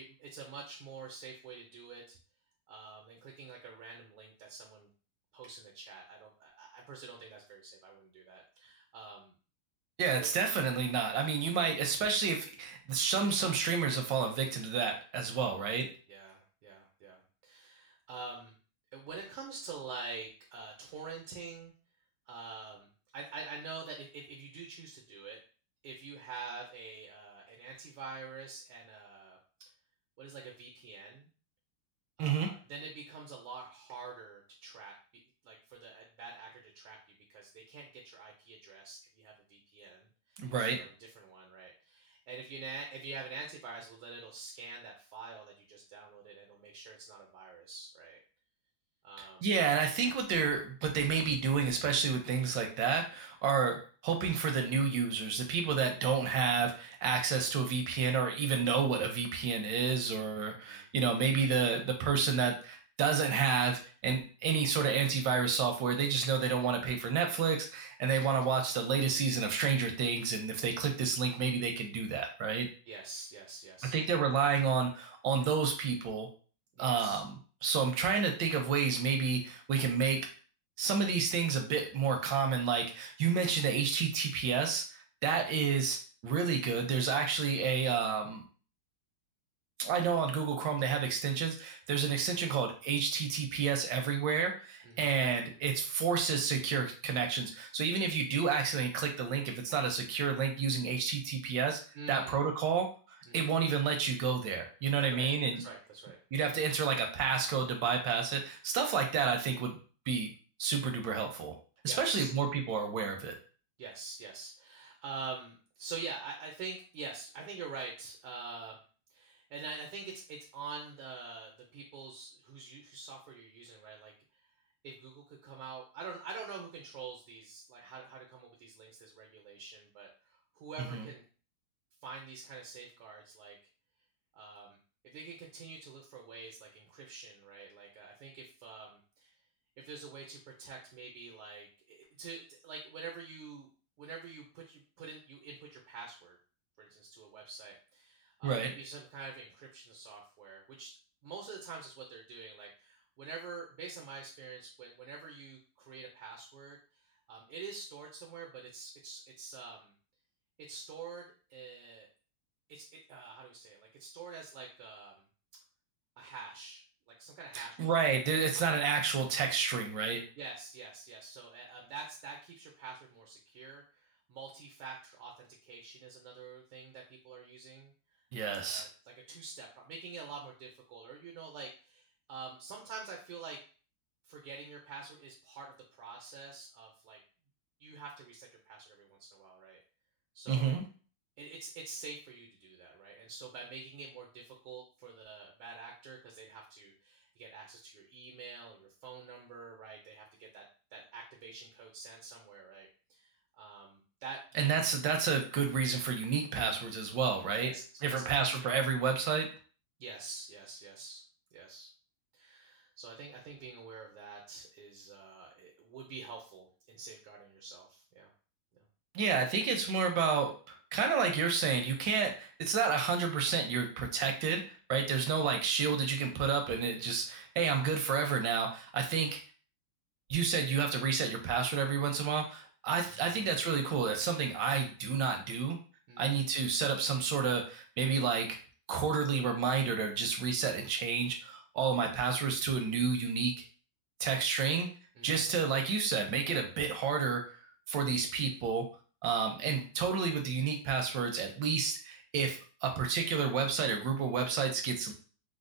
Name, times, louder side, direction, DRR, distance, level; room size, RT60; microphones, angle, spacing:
voice 1, 0.0-2.2 2.7-4.9 5.3-9.3 10.2-10.3 16.1-18.5 18.9-21.7 22.3-22.9 23.1-25.4 25.8-29.4 30.2-31.3 32.2-35.0 35.4-37.0 37.3-48.2 49.0-49.5 60.7-61.3 72.9-74.0 76.7-77.2 85.3-85.4 94.8-95.2 101.9-102.4 103.3-103.5 105.0-106.4 111.8-112.3 113.8-118.8 119.1-124.1 124.4-124.5 124.8-131.2 132.0-133.6 134.3-134.8 135.0-139.3 139.8-143.7 144.0-146.4 146.8-151.0 151.2-156.8 157.3-159.9 160.6-162.1 162.7-165.1 166.2-166.8 167.2-167.9 170.4-177.9 178.4-183.6 184.2-187.2 187.8-189.8 190.3-190.8 191.4-200.6 200.9-203.3 203.6-204.7 207.6-208.5 210.0-211.2 211.5-211.9 212.3-218.3 233.0-233.8 236.1-236.4 245.1-245.5, right 4 dB, 90° right, 0 dB, 1.6 m, -47 dB
voice 2, 10.0-15.9 32.2-32.5 40.4-40.8 49.2-72.7 73.9-76.3 76.8-77.3 77.6-80.2 80.8-88.4 89.8-101.8 102.1-102.9 103.3-105.6 106.3-109.8 110.1-110.3 110.6-111.5 111.8-113.3 130.9-131.0 148.4-148.7 167.5-170.2 178.3-178.8 190.5-190.8 204.5-207.7 208.0-209.5 219.1-224.6 224.9-229.4 230.3-235.8 236.2-238.6 238.9-243.5 244.2-244.9 245.2-247.6 247.9-248.9 249.2-255.1, right 6 dB, 75° right, 4 dB, 1.1 m, -30 dB
4.4 x 2.0 x 2.5 m, 0.38 s
omnidirectional pair, 2.4 m